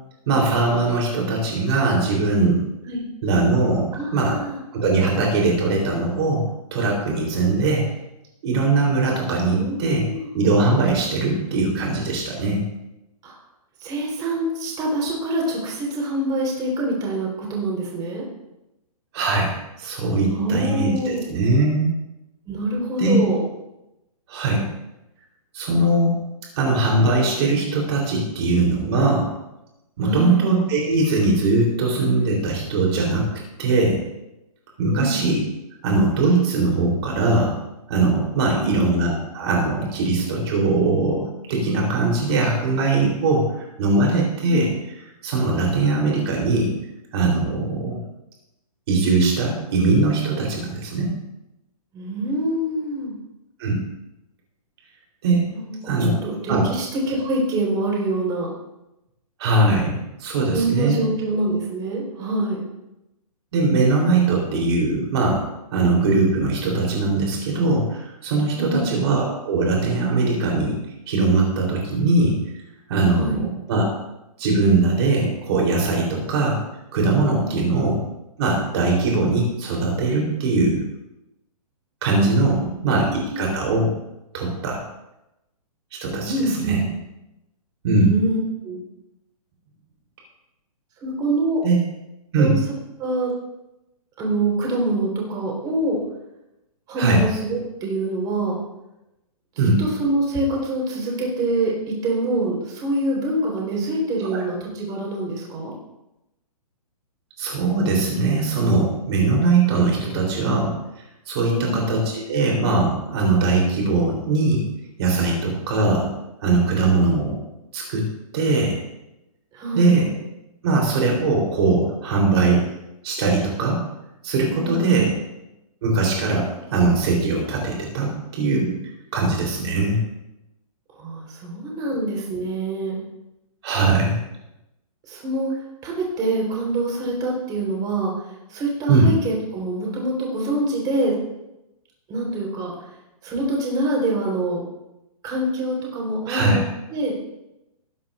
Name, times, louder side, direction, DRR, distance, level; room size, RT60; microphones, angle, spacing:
voice 1, 0.3-2.6 3.2-4.4 4.7-6.4 6.7-7.8 8.4-10.0 10.3-12.6 19.1-19.5 19.8-21.9 23.0-23.1 24.3-24.7 25.5-26.2 26.6-29.3 30.0-34.0 34.8-35.4 35.8-37.5 37.9-45.0 45.2-46.7 47.1-48.0 48.9-51.1 53.6-53.8 55.2-55.5 55.9-56.1 56.5-56.7 59.4-61.0 63.5-65.4 65.7-70.8 71.1-72.4 72.9-73.9 74.4-76.6 76.9-78.0 78.4-80.8 82.0-83.9 84.3-84.8 86.0-86.8 87.8-88.1 91.6-91.8 92.3-92.5 97.0-97.2 99.6-99.8 104.2-104.4 107.4-110.7 111.3-114.6 115.0-116.1 116.4-117.4 117.7-118.1 118.3-118.8 119.7-120.1 120.6-122.7 123.0-123.8 124.2-125.1 125.8-128.7 129.1-130.0 133.6-134.2 138.9-139.1 146.3-146.6, right 3 dB, 45° right, -2 dB, 3.7 m, -20 dB
voice 2, 4.0-4.6 9.5-10.3 13.2-13.4 13.8-18.2 20.3-21.2 22.5-23.4 30.0-30.4 34.9-35.2 38.5-38.8 44.4-44.7 51.9-53.2 55.5-58.5 60.5-62.7 68.6-69.0 73.1-73.4 77.4-77.9 82.5-83.4 86.2-87.0 87.9-88.8 91.0-91.6 92.4-92.6 93.0-93.3 94.2-96.0 96.9-98.6 99.5-105.7 111.4-111.9 119.5-120.0 124.6-125.1 130.9-133.0 135.1-135.5 135.8-141.1 142.1-142.9 143.2-144.6 145.2-146.6 146.9-147.1, right 2 dB, 20° right, -2 dB, 4.2 m, -25 dB
20.5 x 11.0 x 2.6 m, 0.92 s
hypercardioid pair, 155°, 20 cm